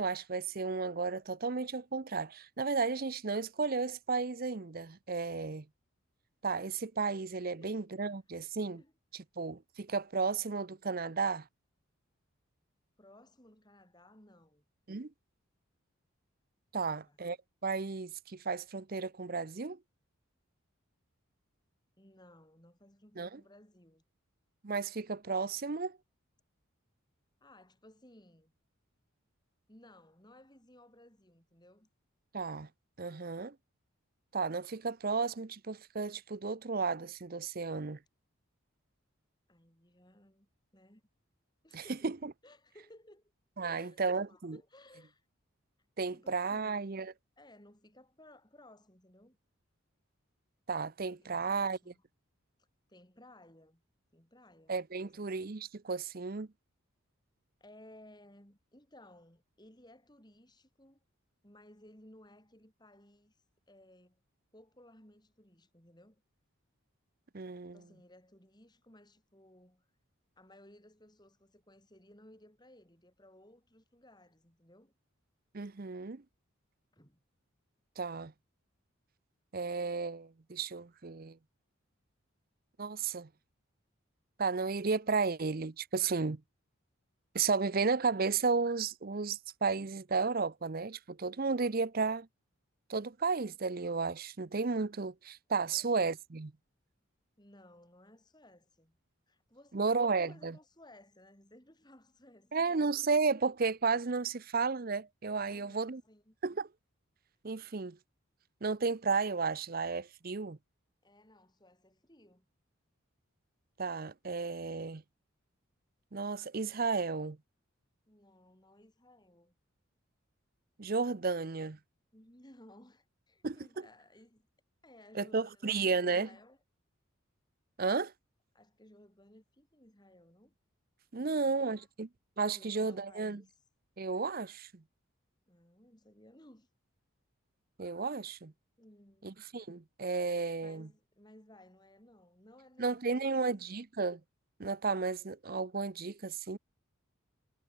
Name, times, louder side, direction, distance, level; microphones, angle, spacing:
voice 1, 0.0-5.6 6.4-8.8 9.4-11.5 14.9-15.1 16.7-17.4 17.6-19.8 23.2-23.4 24.6-26.0 32.3-32.7 33.0-33.5 34.3-38.0 41.7-42.3 43.6-44.6 46.0-47.1 50.7-51.8 54.7-56.5 67.3-67.8 75.5-76.2 78.0-78.3 79.5-81.4 82.8-83.3 84.4-86.4 87.3-92.3 92.9-96.5 99.7-100.6 102.5-106.0 106.4-106.7 107.4-108.0 108.6-110.6 113.8-115.0 116.1-117.4 120.8-121.8 123.4-123.6 125.1-126.3 127.8-128.1 131.1-132.1 132.4-133.4 134.0-134.8 137.8-138.5 139.2-140.9 142.8-144.2 144.6-146.6, right 4 dB, 45° right, 0.6 m, -33 dB
voice 2, 7.6-8.2 8.8-8.9 13.0-14.6 16.8-17.2 22.0-24.0 27.4-28.5 29.7-31.9 39.5-41.0 41.6-42.1 42.4-43.2 43.6-45.3 46.1-46.9 47.4-49.4 51.2-52.0 52.6-53.8 54.1-55.2 57.6-61.0 61.4-63.4 63.7-64.2 64.5-66.2 67.7-69.9 70.4-74.9 76.9-77.2 95.7-96.0 97.4-99.0 99.3-102.8 105.4-106.4 111.0-112.5 118.1-119.5 122.1-124.5 124.8-126.6 128.5-130.6 131.1-131.9 132.5-133.5 135.5-136.7 138.8-139.4 140.6-143.8, left 1 dB, 20° left, 7.4 m, -59 dB
head